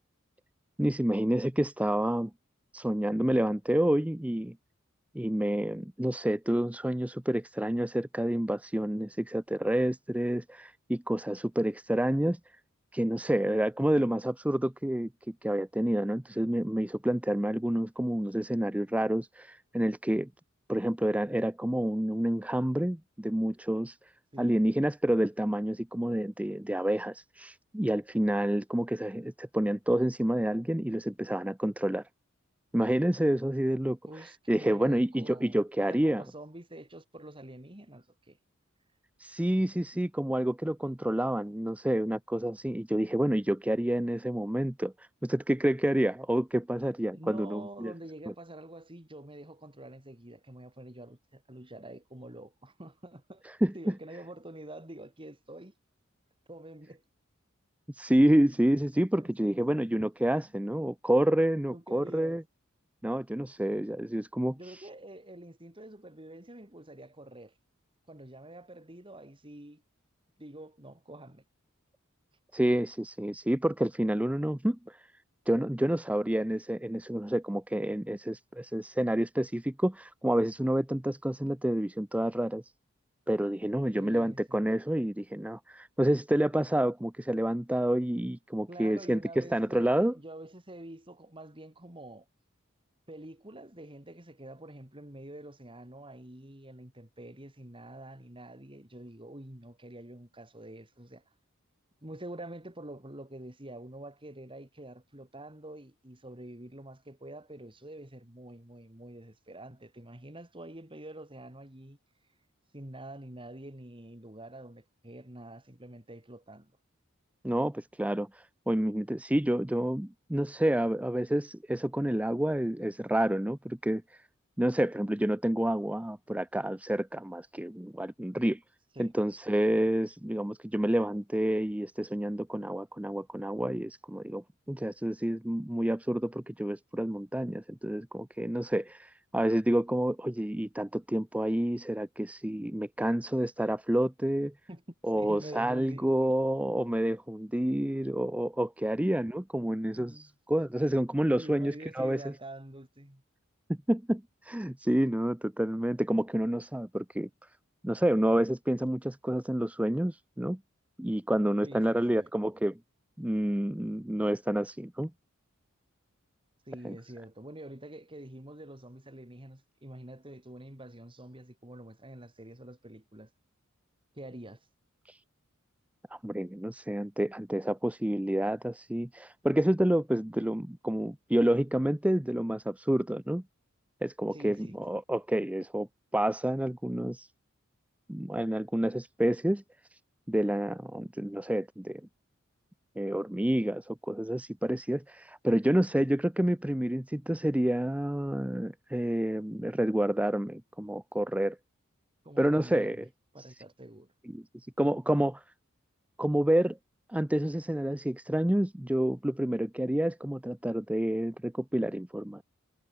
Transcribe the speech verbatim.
Ni se imagínese que estaba soñando, me levanté hoy y, y me, no sé, tuve un sueño súper extraño acerca de invasiones extraterrestres y cosas súper extrañas que no sé, era como de lo más absurdo que, que, que había tenido, ¿no? Entonces me, me hizo plantearme algunos como unos escenarios raros en el que, por ejemplo, era, era como un, un enjambre de muchos alienígenas, pero del tamaño así como de, de, de abejas y al final como que se, se ponían todos encima de alguien y los empezaban a controlar. Imagínense eso así de loco. Uy, Y dije, bueno, como, ¿y, y yo, y yo qué como, como haría? zombies hechos por los alienígenas, ¿o qué? Sí, sí, sí, como algo que lo controlaban, no sé, una cosa así. Y yo dije, bueno, ¿y yo qué haría en ese momento? ¿Usted qué cree que haría? ¿O qué pasaría cuando uno No, ya donde llegue a pasar algo así, yo me dejo controlar enseguida, que me voy a poner yo a luchar, a luchar ahí como loco. Si veo que no hay oportunidad, digo, aquí estoy, tómenme. Sí, sí, sí, sí, porque yo dije, bueno, ¿y uno qué hace, no? ¿O corre, no ¿Tú qué harías? corre? No, yo no sé, ya, sí, es como, Yo creo que eh, el instinto de supervivencia me impulsaría a correr. Cuando ya me había perdido, ahí sí digo, no, cójanme. sí, sí, sí, sí, porque al final uno no, ujú, yo no, yo no sabría en ese, en ese, no sé, como que en ese, es- ese escenario específico, como a veces uno ve tantas cosas en la televisión todas raras, pero dije, no, yo me Sí, levanté con sí. eso y dije, no, no sé si a usted le ha pasado, como que se ha levantado y, y como que Claro, yo siente a que está en veces, otro lado. yo a veces he visto co- más bien como películas de gente que se queda, por ejemplo, en medio del océano, ahí en la intemperie, sin nada, ni nadie. Yo digo, uy, no, ¿qué haría yo en un caso de eso? O sea, muy seguramente por lo, por lo que decía, uno va a querer ahí quedar flotando y, y sobrevivir lo más que pueda, pero eso debe ser muy, muy, muy desesperante. ¿Te imaginas tú ahí en medio del océano, allí, sin nada, ni nadie, ni lugar a donde coger, nada, simplemente ahí flotando? No, pues claro. O imagínate, sí, yo, yo, no sé, a, a veces eso con el agua es, es raro, ¿no? Porque, no sé, por ejemplo, yo no tengo agua por acá cerca más que un- algún río. Sí. Entonces, digamos que yo me levante y esté soñando con agua, con agua, con agua, y es como digo, o sea, esto sí es muy absurdo porque yo ves puras montañas. Entonces, como que, no sé, a veces digo como, oye, y tanto tiempo ahí, ¿será que si me canso de estar a flote? Sí, O me dejo hundir. salgo, o me dejo hundir, o, o, o qué haría, ¿no? Como en esas cosas. Entonces son como en los sueños que uno a veces, Deshidratándose. sí, ¿no? Totalmente, como que uno no sabe, porque, no sé, uno a veces piensa muchas cosas en los sueños, ¿no? Y cuando uno está Sí, en la sí, realidad, sí. como que mm, no es tan así, ¿no? Sí, es Exacto. cierto. Bueno, y ahorita que, que dijimos de los zombies alienígenas, imagínate tú una invasión zombie así como lo muestran en las series o las películas. ¿Qué harías? Hombre, yo no sé, ante, ante esa posibilidad así, porque eso es de lo, pues, de lo, como biológicamente es de lo más absurdo, ¿no? Es como Sí, que, sí. o- ok, eso pasa en algunos, en algunas especies de la, de- no sé, de eh, hormigas o cosas así parecidas, pero yo no sé, yo creo que mi primer instinto sería eh, resguardarme, como correr, Como pero no sé, esconderte para estar seguro. sí, sí, sí, como, como como ver ante esos escenarios así extraños, yo lo primero que haría es como tratar de recopilar información.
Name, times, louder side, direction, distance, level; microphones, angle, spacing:
voice 1, 0.8-2.3 2.7-4.6 5.1-12.4 12.9-15.1 15.4-20.3 20.7-24.0 24.4-32.0 32.7-36.2 39.2-47.9 53.4-54.0 57.9-62.4 63.0-64.9 72.5-75.1 75.5-82.6 83.3-90.2 117.4-124.2 124.6-128.6 129.0-144.5 145.0-152.3 153.9-157.3 157.8-160.6 161.0-162.8 163.2-165.1 166.8-167.0 175.1-175.2 176.1-183.4 184.0-185.9 186.1-187.3 188.1-189.6 189.9-190.0 190.3-192.0 193.0-201.6 202.4-203.0 204.3-204.4 204.8-205.4 206.2-206.8 207.1-212.4, right 1 dB, 5° right, 0.6 m, -29 dB
voice 2, 34.1-35.6 35.9-38.4 47.1-53.4 53.7-55.7 56.5-57.0 58.3-58.6 59.2-59.8 60.4-60.5 61.2-62.4 64.5-67.5 68.1-69.8 70.4-71.4 83.9-84.7 88.7-92.2 93.1-101.2 102.0-112.0 112.7-116.7 128.9-129.1 144.7-144.8 145.1-146.1 149.0-149.1 149.9-150.3 151.3-153.2 161.6-162.3 166.6-173.3 174.1-174.7 184.3-184.9 202.2-203.1 203.3-204.1, right 1 dB, 25° right, 3.3 m, -47 dB
head